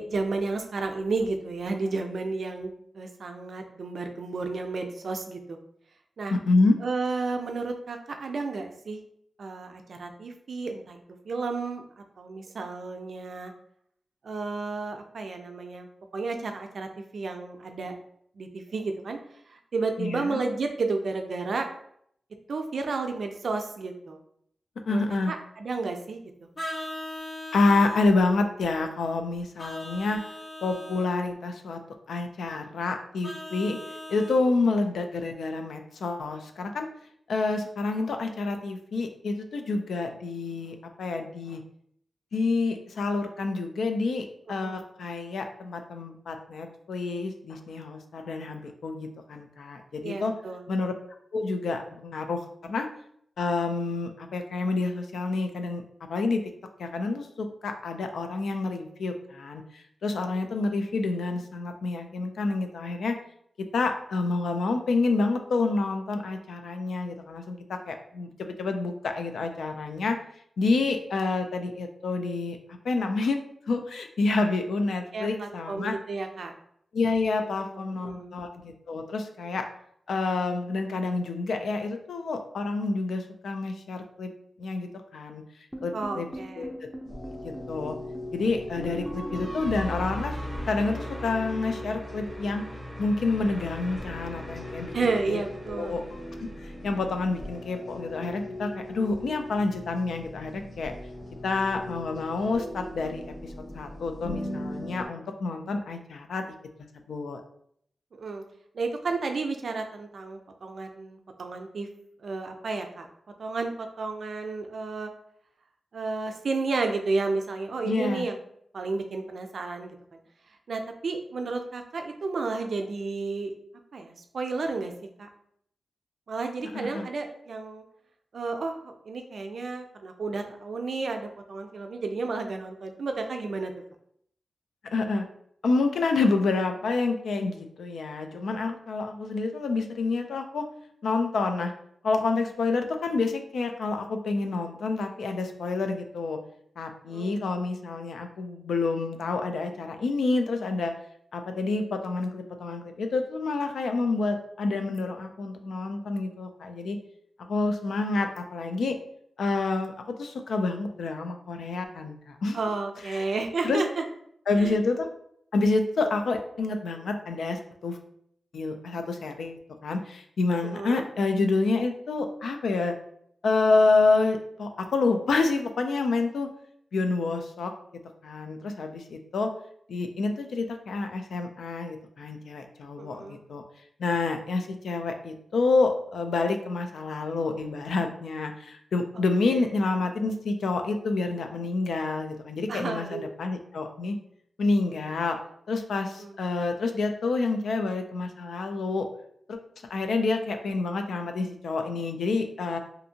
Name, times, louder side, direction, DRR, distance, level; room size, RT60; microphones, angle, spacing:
voice 1, 0.0-5.6 6.2-6.3 6.8-9.0 9.4-13.5 14.2-15.9 16.1-18.0 18.3-19.2 19.5-21.7 22.5-24.2 24.9-25.0 25.3-26.5 44.6-44.8 50.0-50.9 75.1-76.5 77.7-78.3 85.9-86.7 94.9-96.0 108.1-108.4 108.7-111.9 112.2-113.1 113.4-115.1 115.9-118.4 118.7-120.2 120.7-123.5 123.9-124.9 125.2-125.3 126.3-127.8 128.3-133.7 147.1-147.4 162.5-164.0 164.6-164.7 170.6-171.0 183.0-183.4 189.5-189.7 192.7-193.2 196.2-196.4, right 3 dB, 70° right, 4 dB, 0.4 m, -32 dB
voice 2, 6.3-6.8 20.0-20.4 24.9-25.3 27.5-30.2 30.6-31.8 32.1-33.8 34.1-36.9 37.3-41.6 42.3-50.3 50.7-50.9 51.3-52.9 53.4-56.4 56.8-63.1 63.7-70.2 70.6-72.6 72.8-73.4 73.7-75.9 76.9-79.6 80.1-84.3 84.6-85.4 85.8-86.3 86.6-86.7 87.7-87.9 88.3-90.4 90.6-92.6 93.0-95.4 95.8-96.0 96.4-96.5 96.8-100.9 101.4-106.4 106.8-107.4 117.8-118.3 126.7-127.1 134.9-135.3 135.6-140.7 141.0-141.7 142.0-146.4 146.8-150.9 151.3-157.0 157.5-159.0 159.4-162.6 163.1-163.2 163.6-163.8 164.5-165.1 165.5-168.0 168.5-173.0 173.4-176.5 176.9-177.7 178.2-179.5 179.9-183.6 184.0-194.2 194.6-195.4 195.7-199.1 199.5-199.6 199.9-202.8, left 3 dB, 85° left, 5 dB, 0.3 m, -28 dB
Vehicle horn car horn honking, 26.5-28.1 29.6-31.1 33.2-34.4, left 1 dB, 45° left, 1.1 m, -38 dB
sound 1, 85.7-97.9, equal, 5° right, 0.5 m, -40 dB
sound 2, 87.0-105.1, left 1 dB, 65° left, 0.7 m, -40 dB
2.7 x 2.5 x 2.7 m, 0.68 s
cardioid pair, 60°, 0 cm